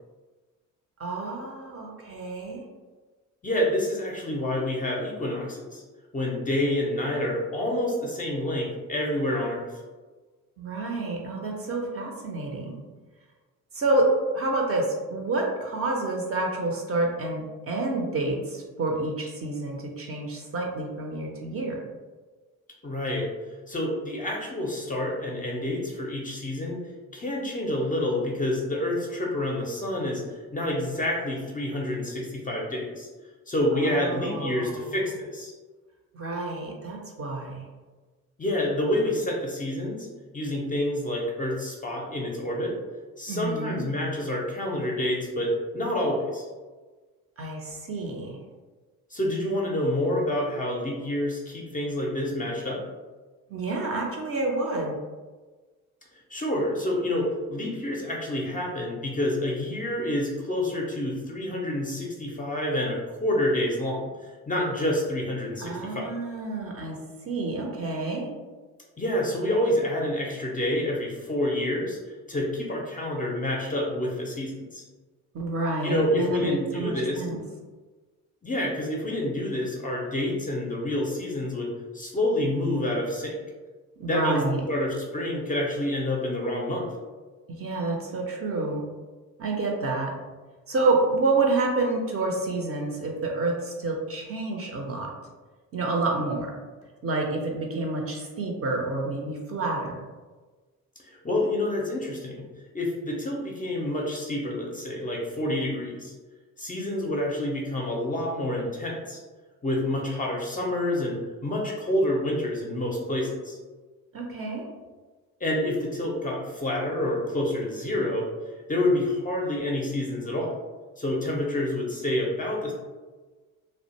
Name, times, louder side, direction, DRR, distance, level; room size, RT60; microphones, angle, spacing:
voice 1, 1.0-2.6 10.6-12.8 13.7-14.1 14.3-21.8 33.7-34.9 36.1-37.7 43.3-43.8 47.4-48.4 53.5-54.9 65.6-67.0 67.3-68.3 75.3-77.4 84.0-84.6 87.6-88.8 89.4-90.1 90.7-95.1 95.7-96.5 97.0-100.0 114.1-114.6, right 2 dB, 35° right, 0 dB, 0.5 m, -28 dB
voice 2, 3.4-5.8 6.1-9.7 22.8-23.3 23.7-26.8 27.1-33.1 33.5-35.5 38.4-40.1 40.3-42.7 43.2-46.5 49.1-52.8 56.3-66.1 69.0-72.0 72.3-74.8 75.8-77.2 78.4-83.4 84.1-84.4 84.7-86.9 101.1-102.4 102.7-106.1 106.6-109.2 109.6-113.6 115.4-118.3 118.7-120.6 121.0-122.7, left 1 dB, 20° left, -2 dB, 0.5 m, -28 dB
2.4 x 2.1 x 2.8 m, 1.3 s
figure-of-eight pair, 45°, 44 cm